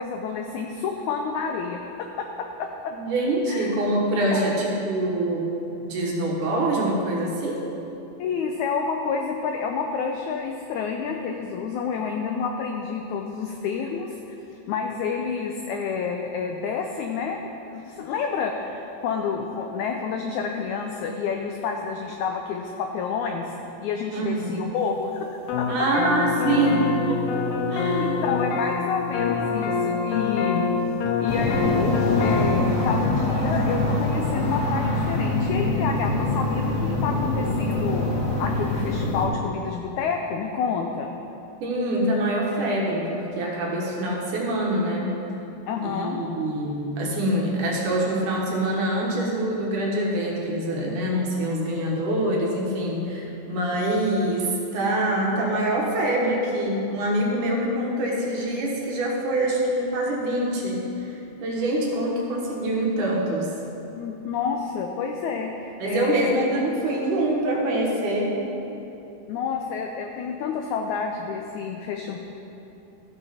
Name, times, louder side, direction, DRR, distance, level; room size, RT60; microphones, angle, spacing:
voice 1, 0.0-2.9 3.5-3.7 4.3-4.6 8.2-14.2 14.7-23.5 23.8-25.3 25.6-25.7 28.0-30.7 31.2-38.1 38.4-41.1 45.7-46.2 64.0-66.3 69.3-72.2, left 5 dB, 85° left, 3 dB, 1.6 m, -29 dB
voice 2, 2.9-5.5 5.8-7.6 24.1-24.7 25.4-28.2 41.6-45.2 45.8-63.5 65.8-68.5, right 1 dB, 65° right, -3 dB, 2.7 m, -25 dB
sound 1, 25.5-32.9, left 5 dB, 70° left, 2.0 m, -25 dB
sound 2, 31.3-39.3, left 2 dB, 45° left, 1.3 m, -24 dB
14.0 x 5.4 x 5.7 m, 3.0 s
omnidirectional pair, 4.1 m